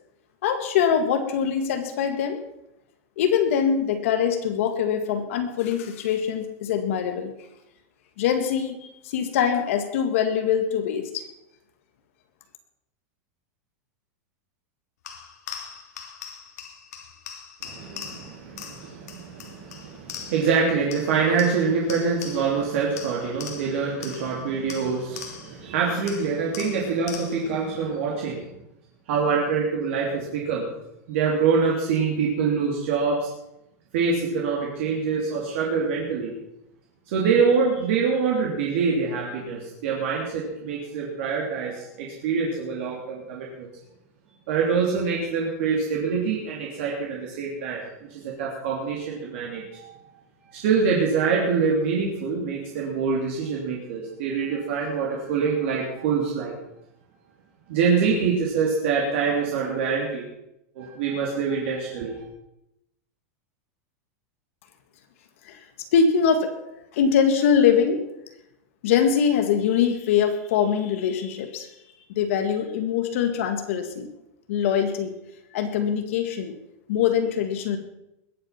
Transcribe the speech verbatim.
unsure of what truly satisfied them. Even then, their courage to walk away from unfulfilling situations is admirable. Gen Z sees time as too valuable to waste. Exactly, and the financial independence is almost self-taught, you know, they learn through short videos. Absolutely, and I think the philosophy comes from watching how unpredictable life has become. They have grown up seeing people lose jobs, face economic changes, or struggle mentally. So they don't want, they don't want to delay their happiness. Their mindset makes them prioritize experience over long-term commitments. But it also makes them crave stability and excitement at the same time, which is a tough combination to manage. Still, their desire to live meaningful makes them bold decision makers. They redefine what a fulfilling life feels like. Gen Z teaches us that time is not guaranteed. We must live intentionally. Speaking of intentional living, Gen Z has a unique way of forming relationships. They value emotional transparency, loyalty, and communication more than traditional.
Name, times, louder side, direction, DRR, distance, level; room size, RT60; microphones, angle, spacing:
voice 1, 0.4-2.4 3.2-7.3 8.2-11.3 65.4-65.6 65.9-66.5 66.9-68.0 68.8-71.7 72.1-74.1 74.5-75.1 75.5-76.5 76.9-77.8, left 7 dB, 55° left, 7 dB, 1.8 m, -23 dB
sound 1, 15.0-20.6 20.9-22.6 23.0-25.6 26.1-27.6, left 7 dB, 80° left, 2.9 m, -41 dB
voice 2, 17.6-28.5 29.1-30.7 31.1-33.3 33.9-36.3 37.1-43.7 44.5-50.1 50.5-56.5 57.7-60.2 60.8-62.1, right 5 dB, 50° right, -3 dB, 3.2 m, -25 dB
21.5 x 8.7 x 6.0 m, 0.86 s
supercardioid pair, 180°, 8 cm